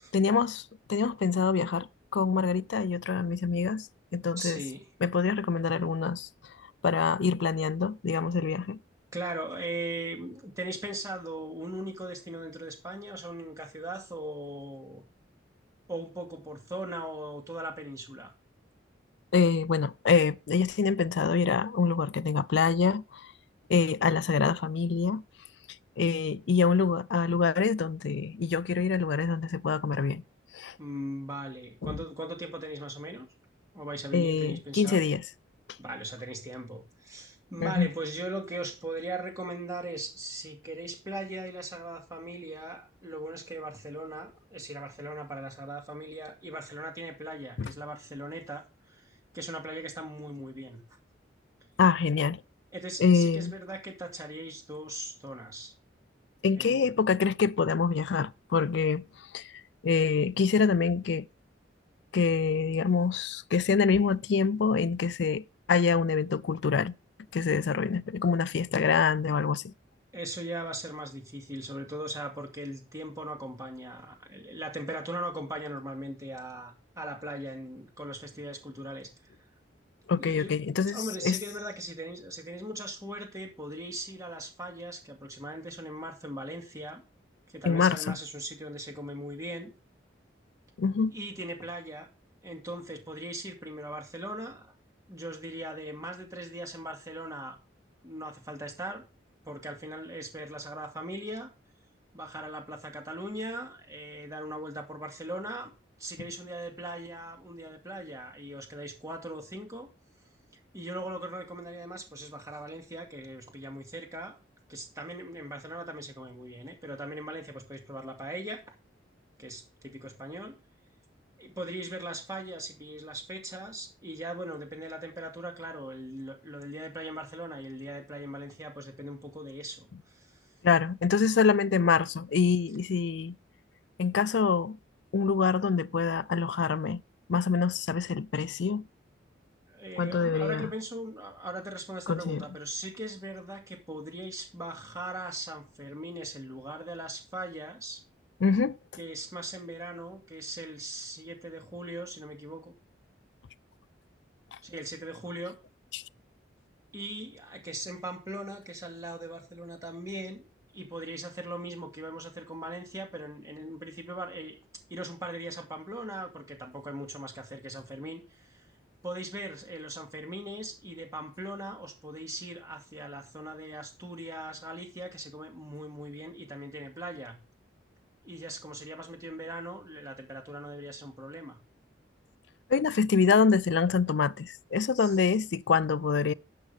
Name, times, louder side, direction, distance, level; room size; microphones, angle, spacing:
voice 1, 0.1-3.9 4.1-4.6 5.0-6.3 6.8-8.8 19.3-23.3 23.7-25.2 26.0-30.2 30.5-30.8 31.8-32.0 34.1-35.2 37.6-37.9 47.6-47.7 51.8-52.4 53.0-53.5 56.4-59.0 59.3-59.5 59.8-61.3 62.1-67.0 67.3-69.7 80.1-81.4 87.6-88.2 90.8-91.1 130.6-133.4 134.0-134.8 135.1-137.0 137.3-138.8 140.0-140.7 142.1-142.4 148.4-148.8 155.9-156.0 182.7-186.3, left 5 dB, 70° left, 0.4 m, -26 dB
voice 2, 4.4-4.9 9.1-15.0 15.9-18.3 30.8-33.3 33.7-35.1 35.8-50.8 52.7-55.7 56.5-56.9 70.1-79.3 80.2-80.5 80.9-87.0 87.5-89.7 91.1-92.1 92.4-94.7 95.1-97.6 98.0-99.0 99.4-101.5 102.1-105.7 106.0-109.9 110.7-114.4 114.7-118.6 119.4-120.5 121.4-130.3 139.7-148.0 149.0-152.7 154.6-155.6 156.9-160.5 160.7-164.6 164.9-168.7 169.0-177.4 178.2-181.6 185.0-185.2, right 1 dB, 15° right, 2.3 m, -39 dB
11.5 x 7.5 x 3.4 m
head